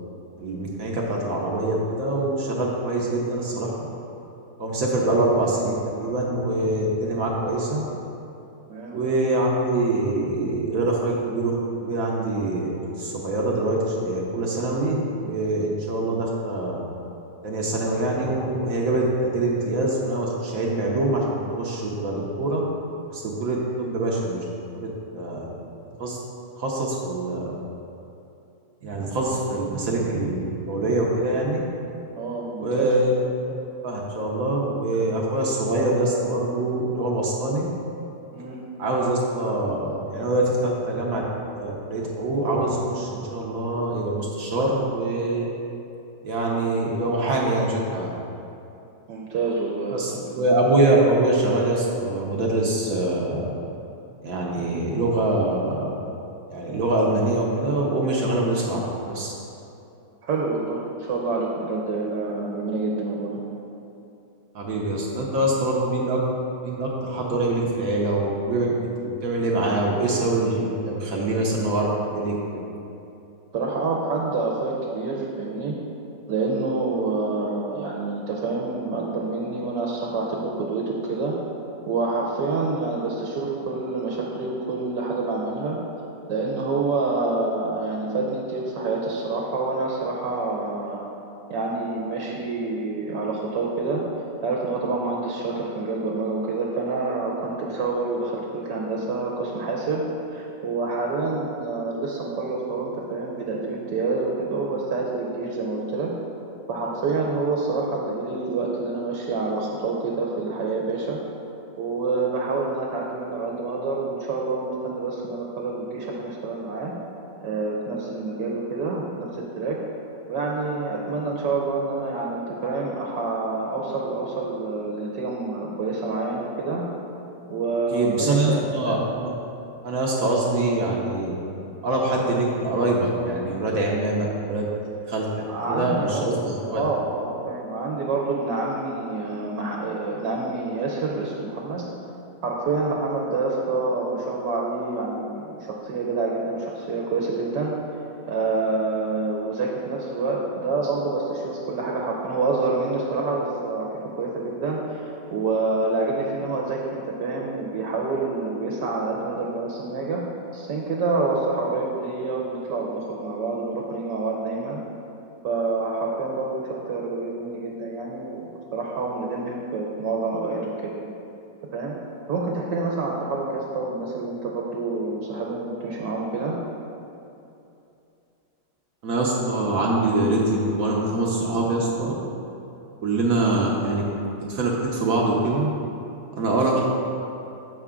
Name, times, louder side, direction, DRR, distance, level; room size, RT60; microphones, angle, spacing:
voice 1, 0.4-3.7 4.6-7.8 8.9-11.6 11.8-12.7 13.0-16.8 17.4-22.6 23.1-24.4 24.8-24.9 25.1-25.5 26.0-26.2 26.6-27.6 28.8-31.6 32.6-33.1 33.8-37.6 38.8-41.2 41.6-45.5 46.2-48.1 49.9-53.6 54.2-55.9 56.5-59.3 64.5-66.2 66.6-68.7 69.2-72.6 127.9-129.3 129.8-131.3 131.8-134.7 135.1-135.3 135.7-136.8 179.0-182.2 183.0-184.1 184.5-185.7 186.4-186.8, right 2 dB, 60° right, -3 dB, 1.0 m, -24 dB
voice 2, 32.1-33.0 38.3-38.6 49.1-50.4 60.2-63.4 73.5-75.8 76.3-81.3 81.9-85.8 86.3-91.0 91.5-94.0 94.4-100.0 100.3-106.1 106.7-111.2 111.8-116.9 117.4-119.3 119.6-119.8 120.3-126.8 127.5-129.0 135.5-141.9 142.4-147.8 148.2-160.2 160.5-164.8 165.4-170.9 171.7-171.9 172.3-176.6, right 3 dB, 80° right, -2 dB, 1.3 m, -27 dB
6.8 x 5.7 x 3.6 m, 2.7 s
omnidirectional pair, 1.9 m